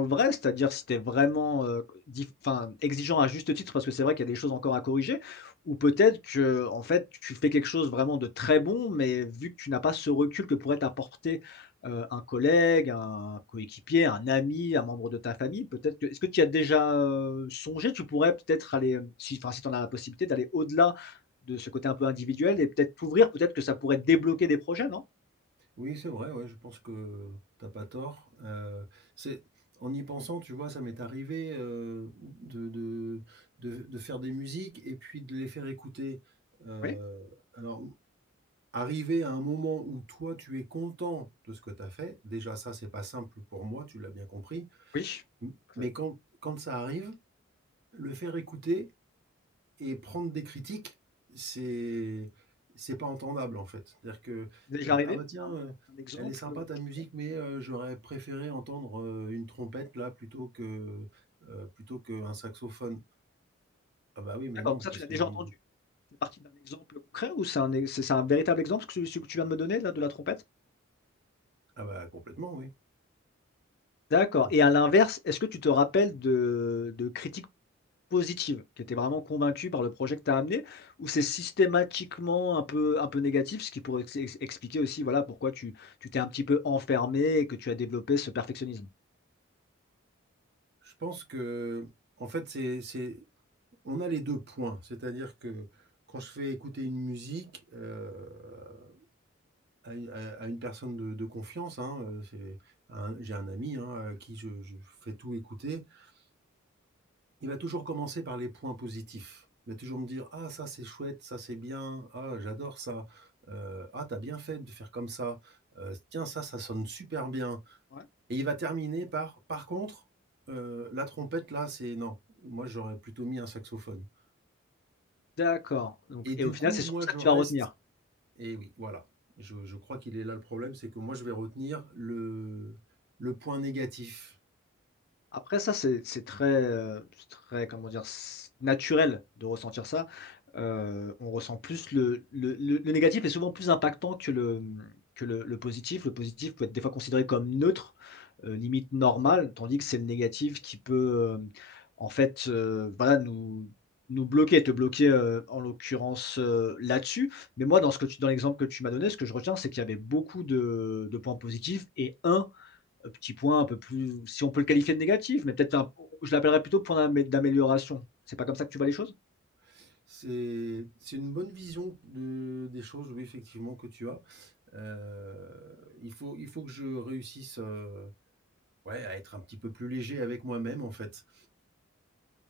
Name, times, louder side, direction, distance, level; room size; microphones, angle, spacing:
voice 1, 0.0-21.1 21.5-25.0 36.8-37.0 44.9-45.2 54.7-55.2 56.1-56.6 64.6-65.5 66.7-66.8 67.1-70.4 74.1-77.5 78.1-78.6 78.9-88.9 125.4-126.9 127.2-127.7 135.3-137.1 137.5-144.9 145.2-153.7 154.1-162.7 163.2-169.1, left 4 dB, 50° left, 0.4 m, -28 dB
voice 2, 25.8-29.4 29.8-36.2 36.6-37.9 38.7-45.0 45.4-47.2 47.9-48.9 49.8-50.9 51.3-52.3 52.7-55.8 56.1-61.1 61.4-63.0 64.2-65.5 71.8-72.7 74.4-74.5 90.8-91.9 92.2-93.3 93.8-95.7 96.1-99.0 99.8-102.6 102.9-106.1 107.4-117.8 118.3-120.0 120.5-124.1 126.2-127.5 128.4-129.0 129.4-132.8 133.2-134.4 169.6-178.1 178.8-181.5, right 2 dB, 50° right, 0.6 m, -38 dB
2.2 x 2.0 x 3.1 m
head